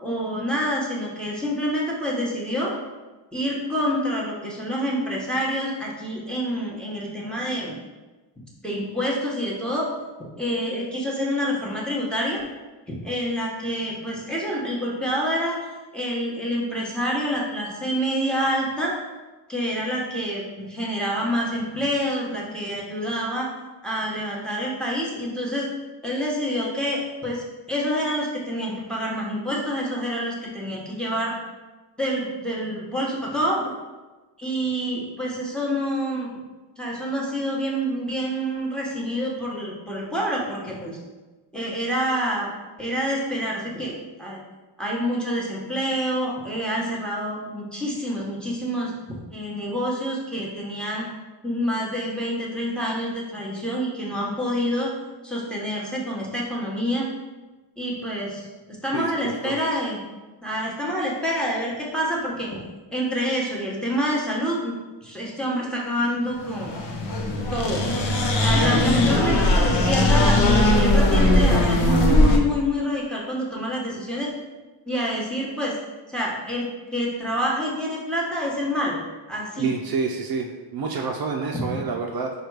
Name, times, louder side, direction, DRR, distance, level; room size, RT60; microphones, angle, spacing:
voice 1, 0.0-2.7 3.3-7.8 8.6-9.9 10.4-12.4 12.9-18.9 19.5-23.5 23.8-25.7 26.0-31.4 32.0-33.6 34.4-36.3 36.8-41.0 41.5-42.5 42.8-43.9 44.2-44.4 44.8-48.9 49.3-51.1 51.4-54.9 55.2-57.1 57.8-60.0 60.4-62.6 62.9-66.7 67.0-67.1 67.5-67.8 68.4-74.3 74.9-75.8 76.1-79.0 79.3-79.7 81.5-81.6, equal, ahead, -4 dB, 0.9 m, -27 dB
voice 2, 58.9-59.6 68.5-68.9 69.3-69.4 79.6-82.3, right 4 dB, 55° right, 2 dB, 0.5 m, -28 dB
sound 1, 66.5-72.4, left 1 dB, 65° left, 0.9 m, -19 dB
5.0 x 2.4 x 4.5 m, 1.2 s
wide cardioid pair, 135°, 45 cm